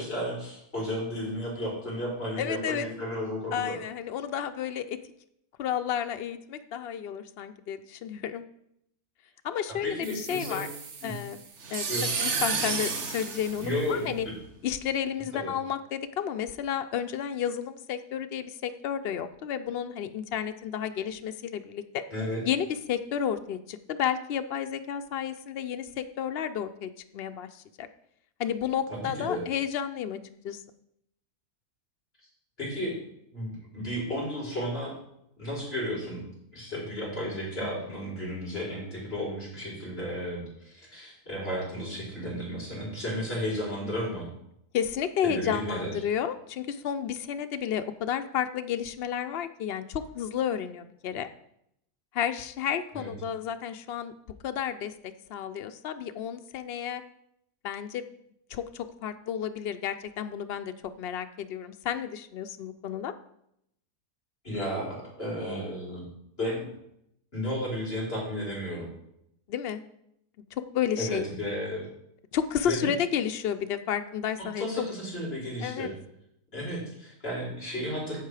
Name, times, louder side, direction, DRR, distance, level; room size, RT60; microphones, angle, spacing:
voice 1, 0.0-3.7 9.7-10.7 11.0-11.1 11.9-12.0 13.6-14.3 15.3-15.5 22.1-22.4 28.9-29.0 29.3-29.4 32.6-32.9 33.3-34.9 35.4-36.2 36.5-44.3 45.2-45.9 52.9-53.1 64.4-66.0 66.4-66.7 67.3-68.9 71.0-71.9 72.7-72.9 74.6-75.9 76.5-78.2, equal, 35° left, -5 dB, 4.9 m, -33 dB
voice 2, 2.4-2.9 3.5-5.0 5.6-8.4 9.4-10.7 11.0-11.4 11.7-11.8 12.2-14.3 14.6-22.0 22.4-27.9 28.4-30.2 30.4-30.6 37.6-37.7 43.8-44.1 44.7-51.3 52.1-54.1 54.4-57.0 57.6-58.0 58.5-63.1 69.5-69.8 70.5-71.2 72.3-74.7 75.6-75.9, left 9 dB, 85° left, 9 dB, 0.5 m, -32 dB
sound 1, 10.0-14.4, right 5 dB, 50° right, 1.2 m, -32 dB
10.5 x 7.5 x 4.8 m, 0.76 s
omnidirectional pair, 1.7 m